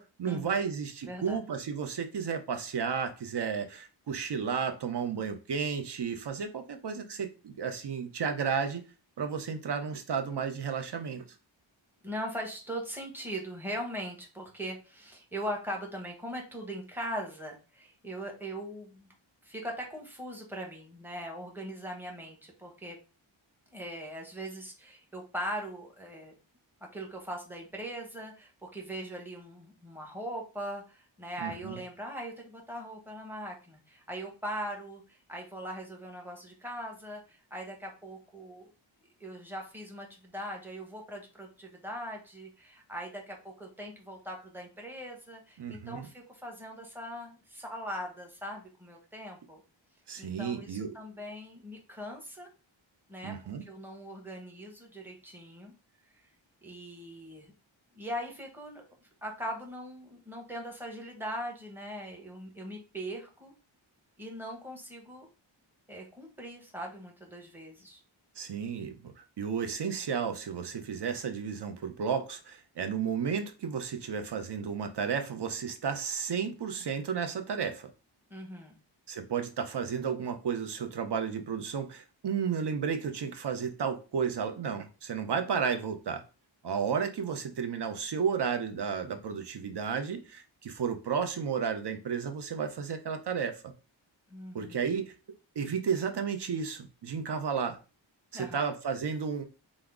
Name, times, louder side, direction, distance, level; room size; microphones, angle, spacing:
voice 1, 0.0-8.8 9.2-11.2 31.4-31.8 45.6-46.1 50.1-50.9 53.2-53.6 68.4-77.9 79.1-86.2 86.6-93.7 94.5-95.1 95.6-97.8 98.3-99.4, right 6 dB, 55° right, 0.6 m, -33 dB
voice 2, 1.0-1.4 12.0-19.1 19.4-23.0 23.7-26.3 26.9-38.7 39.2-49.6 50.2-52.5 53.1-53.3 53.7-55.7 56.6-57.5 57.9-58.8 59.2-63.5 64.2-65.3 65.9-68.0 78.3-78.8 94.3-95.0 98.3-98.7, equal, 5° right, 1.0 m, -40 dB
3.5 x 2.0 x 3.5 m
wide cardioid pair, 85°, 48 cm